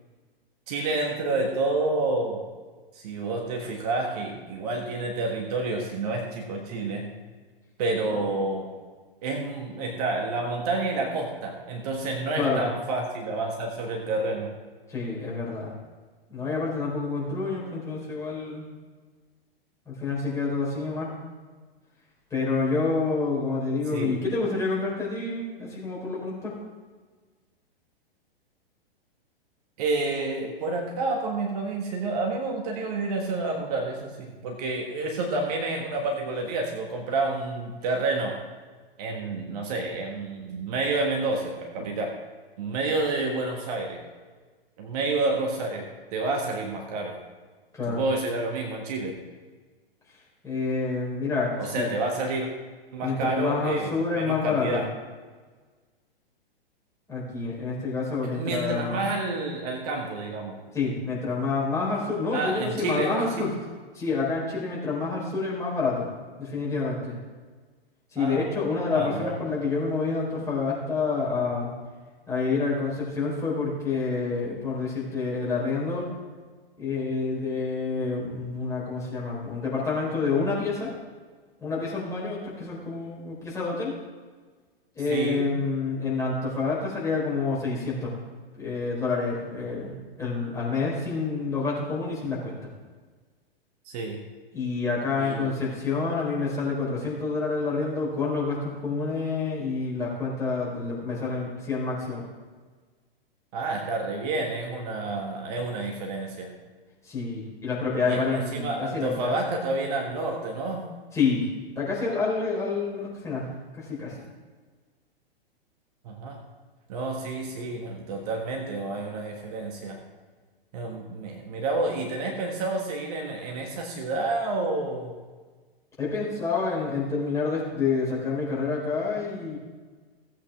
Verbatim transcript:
Chile dentro de todo, si vos te fijás que igual tiene territorio, si no es chico Chile, pero es, está la montaña y la costa, entonces no es tan Claro, fácil avanzar sobre el terreno. sí, es verdad. No, y aparte tampoco construyen, pues, entonces igual al final se queda todo así nomás. Pero yo, como te digo, ¿y qué te Sí. gustaría comprarte a ti? Así como por lo pronto. Eh, por acá, por mi provincia, yo- a mí me gustaría vivir en zona rural, eso sí, porque eso también es una particularidad. Si vos comprás un terreno en, no sé, en medio de Mendoza, la capital, en medio de Buenos Aires, en medio de Rosario, te va a salir más caro. Supongo que Claro. será lo mismo en Chile. Eh, mira, O sea, te va a sí. salir más Mientras caro más al sur en es más menos barata. cantidad. Aquí, en este caso, Mientras mientras. más al, al campo, digamos. Sí, mientras más, más al sur. No, yo Ah, creo que en sí, más, Chile, más al sur. así. Sí, acá en Chile, mientras más al sur es más barato. Definitivamente. Sí, de hecho, una Ah, de las ah, razones por las mira. que yo me moví de Antofagasta a, a ir a Concepción fue porque, por decirte, el arriendo eh, de una, ¿cómo se llama? Un departamento de una pieza, una pieza, un baño, otras que son como piezas de hotel. Eh, Sí. en Antofagasta salía como seiscientos eh, dólares eh, el- al mes sin los gastos comunes y sin las cuentas. Sí. Y acá en Y Concepción a mí me sale cuatrocientos dólares el arriendo con los gastos comunes y las cuentas le- me salen cien máximo. ah, está re bien, es una, es una diferencia. Sí, y las Y propiedades valen encima, casi la mitad. Antofagasta está bien al norte, ¿no? Sí, está casi al, al, al norte final, casi casi. Ajá. No, sí, sí, totalmente, no hay una diferencia. No, mi- Mira vos, ¿y tenés pensado seguir en, en esa ciudad o...? He pensado en, en terminar de, de sacar mi carrera acá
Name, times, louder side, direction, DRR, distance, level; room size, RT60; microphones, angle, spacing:
voice 1, 0.7-2.4 2.9-7.1 7.8-8.7 9.2-14.5 23.9-24.1 29.8-38.4 39.0-42.2 42.6-44.0 44.8-47.1 47.9-49.2 51.6-52.5 52.9-54.8 58.2-60.6 62.3-63.5 68.2-68.5 68.9-69.4 85.1-85.4 93.8-94.2 95.2-95.5 103.5-106.5 108.1-110.9 116.0-116.4 116.9-120.0 120.7-125.1, right 2 dB, 40° right, 1 dB, 1.5 m, -29 dB
voice 2, 12.3-12.6 14.9-15.7 16.3-18.7 19.9-21.1 22.3-26.6 47.7-48.0 50.4-51.9 53.0-54.8 57.1-59.1 60.7-63.5 63.9-66.1 66.4-67.1 68.1-71.7 72.3-76.1 76.8-80.9 81.6-84.0 84.9-88.2 88.5-92.5 94.5-102.2 107.0-109.3 111.1-111.5 111.8-113.5 113.7-114.2 126.0-129.6, left 4 dB, 10° left, -5 dB, 3.9 m, -28 dB
16.5 x 8.4 x 3.5 m, 1.4 s
figure-of-eight pair, 105°, 29 cm